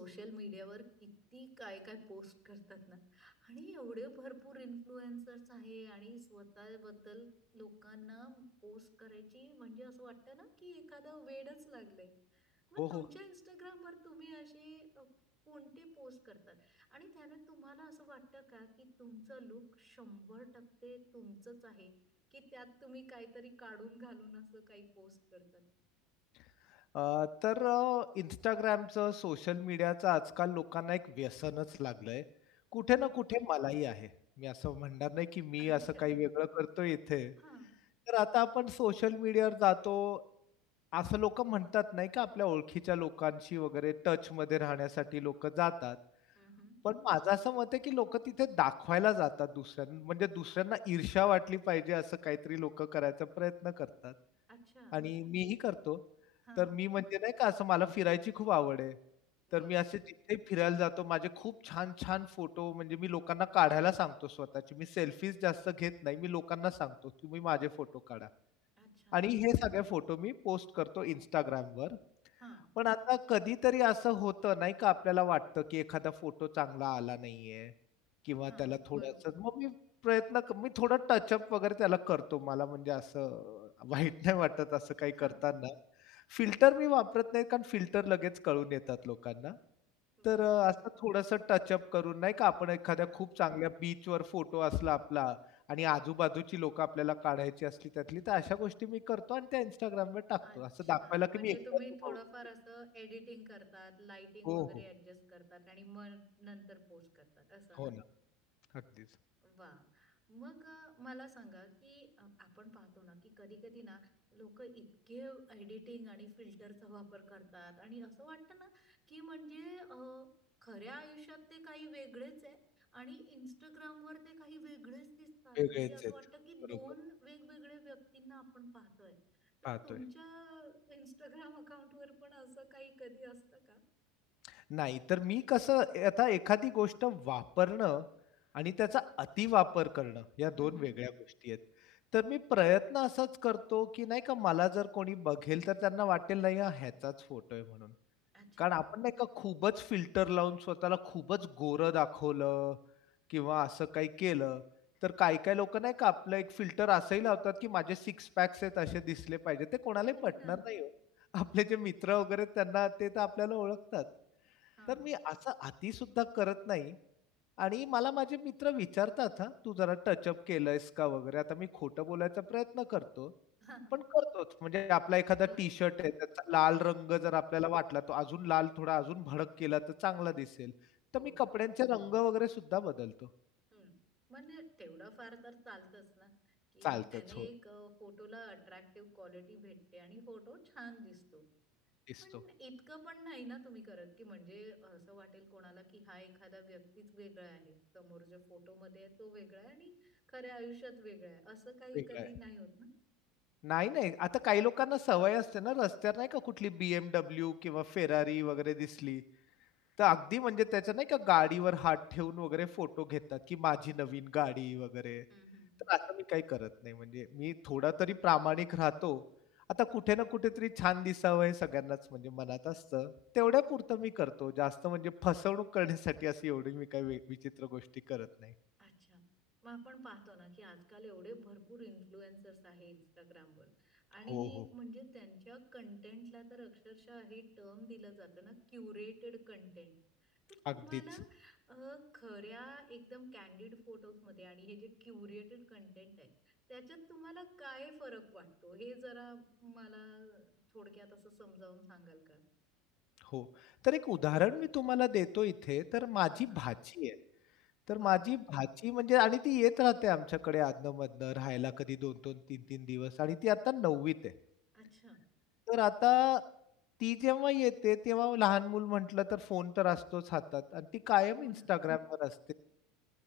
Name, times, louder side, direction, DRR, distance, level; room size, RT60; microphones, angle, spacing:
voice 1, 0.0-7.3 7.5-12.1 12.7-15.1 15.5-21.9 22.3-25.6 32.7-33.1 35.6-36.1 37.4-37.7 46.3-46.7 54.5-55.0 56.4-56.8 59.5-59.9 68.8-69.3 72.4-72.7 78.5-79.3 85.2-85.4 90.2-90.6 93.1-93.3 100.4-107.9 109.4-114.0 114.3-120.3 120.6-129.2 129.6-133.8 140.6-140.9 148.3-148.8 160.1-160.7 164.8-165.1 173.6-174.0 175.4-175.8 181.1-181.5 183.7-183.9 184.3-186.3 186.7-191.4 192.2-202.9 215.3-215.7 228.8-229.2 229.6-239.9 240.5-246.3 246.7-252.4 256.3-256.6 257.9-258.2 264.7-265.2 271.4-271.7, right 1 dB, 20° right, 4 dB, 3.4 m, -52 dB
voice 2, 26.9-32.2 32.7-34.1 34.4-37.3 38.1-40.2 40.9-46.0 46.8-54.1 54.9-56.0 56.6-59.0 59.5-60.0 60.3-66.9 67.2-68.3 69.1-72.0 72.8-77.7 78.2-79.7 80.0-85.7 86.1-89.6 90.2-95.4 95.7-101.6 102.0-102.2 104.4-104.7 107.8-108.0 125.6-126.1 126.7-126.8 129.6-129.8 134.5-138.1 138.5-141.1 141.4-141.6 142.1-147.9 148.6-152.8 153.3-154.6 155.0-160.9 161.3-164.0 164.9-167.0 167.6-173.3 173.9-180.7 181.1-183.1 186.8-187.5 192.1-192.2 201.9-202.3 203.6-209.2 210.0-215.2 215.9-219.2 219.8-228.5 234.3-234.5 240.7-241.0 253.3-257.2 257.9-264.3 265.7-266.4 267.0-272.5, left 15 dB, 55° left, 10 dB, 0.5 m, -33 dB
19.5 x 9.0 x 2.9 m, 0.76 s
supercardioid pair, 100°, 0 cm